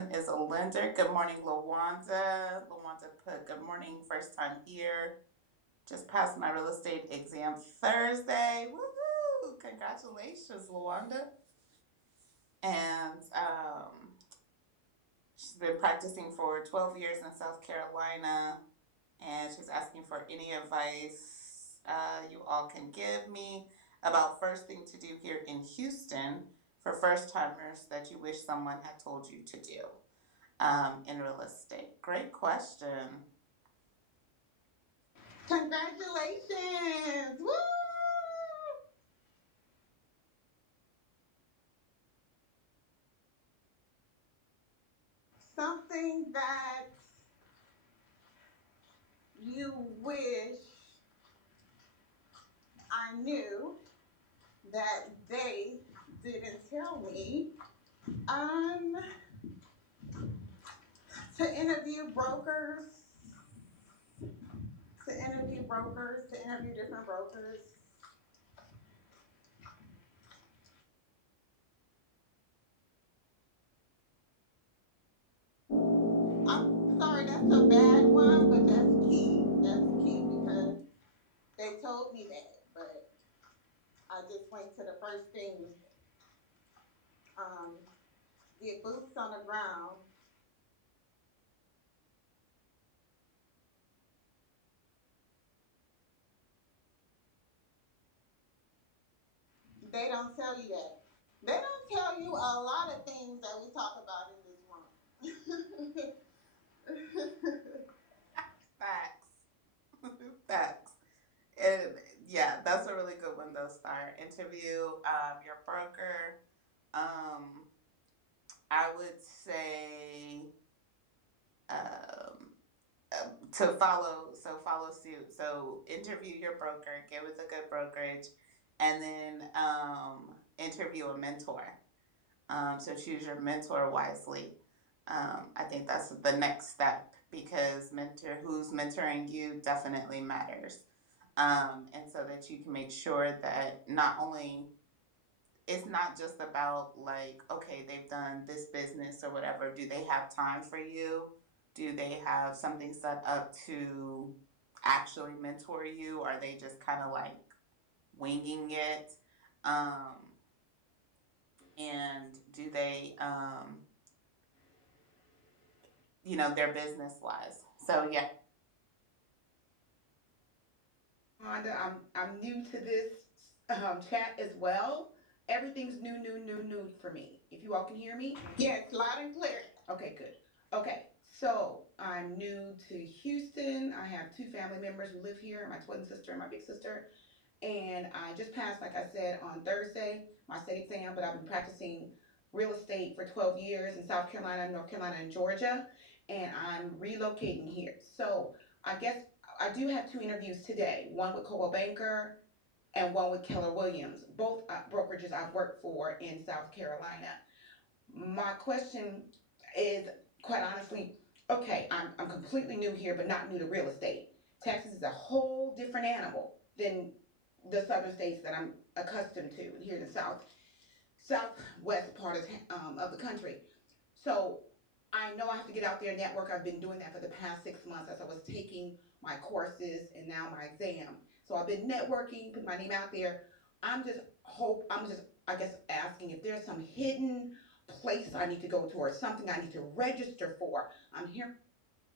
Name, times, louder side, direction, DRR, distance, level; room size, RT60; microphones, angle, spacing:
voice 1, 0.0-3.0 3.3-5.1 5.9-7.6 7.8-11.3 12.6-14.1 15.4-18.6 19.2-21.5 21.8-23.6 24.0-26.4 26.9-29.9 30.6-33.2 108.3-108.4 108.8-109.1 110.2-110.7 111.6-116.3 116.9-117.6 118.7-120.5 121.7-122.3 123.1-128.2 128.8-131.7 132.5-134.5 135.1-137.0 137.3-140.7 141.4-144.6 145.7-151.3 151.8-154.3 154.8-157.3 158.2-159.0 159.6-160.2 161.8-163.8 166.2-167.5 167.8-168.2, right 4 dB, 65° right, 3 dB, 0.9 m, -36 dB
voice 2, 35.1-38.7 45.6-46.8 48.4-48.5 49.3-51.0 52.3-52.4 52.8-53.7 54.4-57.7 58.0-59.4 60.0-62.8 63.2-63.5 64.2-64.7 65.0-67.6 68.6-68.7 69.6-69.7 70.3-70.4 76.4-76.6 76.9-80.8 81.6-82.4 82.7-83.0 84.1-85.7 87.4-87.8 88.6-90.0 99.8-100.9 101.4-104.9 105.2-106.1 106.8-107.8 178.3-179.7, left 3 dB, 60° left, 1 dB, 1.0 m, -38 dB
sound 1, 75.7-80.7, right 1 dB, 90° left, 1.2 m, -25 dB
voice 3, 171.4-175.1 175.5-177.3 177.6-178.4 180.0-180.3 180.7-187.3 187.6-190.2 190.5-192.1 192.5-199.2 199.5-202.3 202.9-207.8 208.1-209.2 209.7-210.1 210.4-211.1 211.5-214.2 214.6-216.5 216.8-217.1 217.6-220.7 221.2-223.6 224.2-224.6 225.1-228.9 229.2-231.2 231.5-233.4 233.8-235.2 235.5-241.4, equal, 5° left, -3 dB, 0.5 m, -37 dB
3.1 x 2.8 x 2.3 m, 0.39 s
omnidirectional pair, 1.3 m